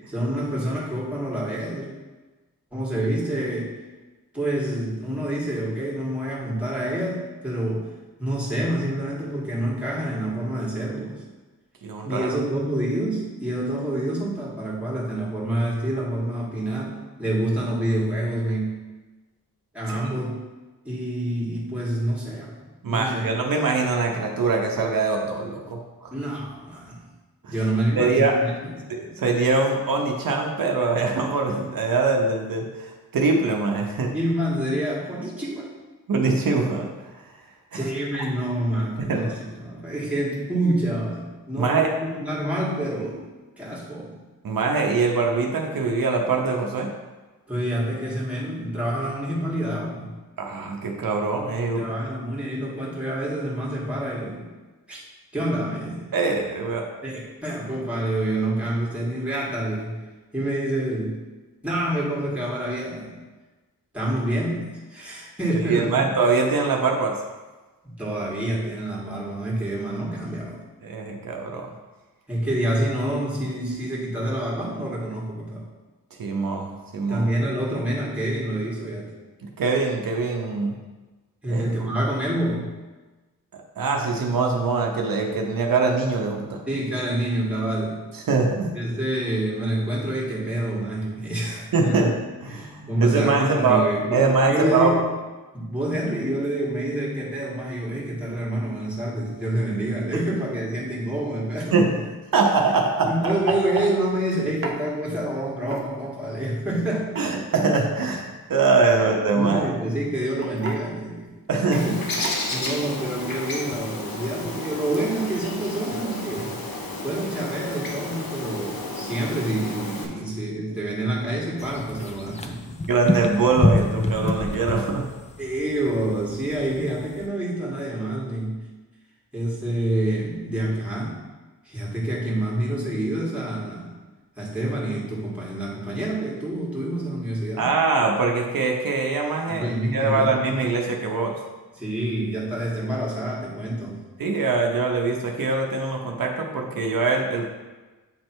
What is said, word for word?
Son unas personas que vos cuando la ves, cómo se viste, pues uno dice, ok, no me voy a juntar a ella, pero no sé, no simplemente porque no encajan en la forma de ser, pues. Qué Y honra. esos dos judíos, y esos dos judíos son pa- para cuáles, en la forma de vestir, la forma de opinar, les gustan los videojuegos, men, a Sí. ambos. Y, y pues no sé, no Man, yo sé. no me imagino una criatura que salga de Otto, loco. No, man, yo no me lo imagino, Sería, man. sería un Oni-chan, pero allá, por, allá del, del- del triple, man. Gilman sería Konichiwa. Buenísimo. Sí, men, no, man, no, no, es que pucha, man. No, no, Más, normal, pero qué asco. más, y el barbita que vivía a la parte de José. Pues fíjate que ese men trabaja en la municipalidad, man. Ah, qué cabrón, Y eh. trabaja en la muni, ahí lo encuentro y a veces el man se para y, ¿qué onda, men? Eh, Eh, pero compa, le digo, yo no cambio usted ni reata, le digo. Y me dice, no, me pongo que va la vida. Estamos bien, me dice. y el más todavía tiene las barbas. Todavía tienen la barba, no es que el man no cambia, bro. Eh, cabrón. Es que ya si no, si, si se quitase la barba, no lo reconozco, compa. Simón, Simón. También el otro men, el Kevin, lo hizo, ya. Kevin, Kevin. El, el que eh, jugaba con él, bro. ah, sí, Simón, Simón, el que, le- el que tenía cara de niño, de puta. Sí, cara de niño, cabal. Este, me lo encuentro y qué pedo, man. ¿Cómo se Ese man se armó? Y paró, ese man se yo, paró. vos, Henry, yo le digo, me dice qué pedo, más. Y yo, hey, ¿qué tal, hermano? Buenas tardes, Dios le bendiga. Le digo, para que se sienta incómodo, pero. Entonces me dice, hey, no me dice, hey, ¿qué tal? ¿Cómo está? Vamos, trabajo, compa. Le digo. Ay, este No, man. pues sí, que Dios lo bendiga. Le digo. No, pero qué bien, la verdad, porque lo bueno es que son personas que pueden charrear de todo, pero siempre si, si te ven en la calle se paran, pues, ¿verdad? Grande bolo esto, cabrón, le quiero. Sí, o- sí, ahí fíjate que no he visto a nadie más, ni- este, de acá. Fíjate que a quien más miro seguido es a, a Stephanie, tu compañera, la compañera que tú tuvimos en la universidad. Ah, porque es que, es que ella más Ella, es- ella va a la ella- misma iglesia que vos. sí, ya está, está embarazada, te cuento. Sí, ya- yo le he visto aquí, ahora tengo los contactos porque yo a él, él-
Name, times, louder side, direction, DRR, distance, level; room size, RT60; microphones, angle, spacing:
voice 1, 0.1-1.9 2.7-3.7 4.3-7.9 8.2-11.2 12.0-18.8 19.7-20.4 20.9-22.6 22.9-23.2 26.1-27.0 27.5-28.9 34.1-35.7 37.7-43.2 43.6-44.2 47.5-50.1 51.7-54.5 54.9-55.0 55.3-56.1 57.0-60.0 60.3-61.2 61.6-63.2 63.9-66.1 67.8-70.6 72.3-75.7 77.1-79.1 81.4-82.8 86.7-88.0 88.7-92.1 92.5-95.1 95.5-102.0 103.1-107.1 109.0-109.1 109.3-111.3 111.7-112.0 112.5-116.6 117.0-122.7 125.4-128.6 129.3-131.2 131.7-133.9 134.4-137.7 139.5-140.3 141.8-144.0, right 1 dB, 5° right, -6 dB, 1.8 m, -27 dB
voice 2, 11.8-12.4 22.8-26.1 27.4-27.6 28.0-28.4 29.0-34.1 36.1-36.9 37.7-37.9 39.0-39.3 41.6-41.9 44.4-46.9 50.4-51.8 56.1-56.8 65.5-67.2 70.8-71.7 76.2-77.2 79.4-80.7 81.5-81.6 83.5-86.6 88.1-88.7 91.7-92.1 92.4-93.8 94.1-94.9 101.7-101.9 102.3-103.3 107.2-109.7 111.5-111.8 122.9-125.0 137.6-139.6 139.9-141.4 144.2-147.5, right 4 dB, 70° right, 1 dB, 0.8 m, -23 dB
Metal Can. pick up and put down, 102.6-102.8 103.3-103.4 104.6-104.8 105.6-106.1 107.0-107.7 109.4-109.6 110.4-110.8 111.7-111.9 112.2-112.6, right 3 dB, 40° right, 0.8 m, -34 dB
Bird, 111.7-120.1, left 2 dB, 80° left, 1.0 m, -32 dB
sound 1, 121.6-127.2, left 2 dB, 20° left, 0.4 m, -27 dB
8.3 x 3.2 x 4.5 m, 1.2 s
wide cardioid pair, 120°, 35 cm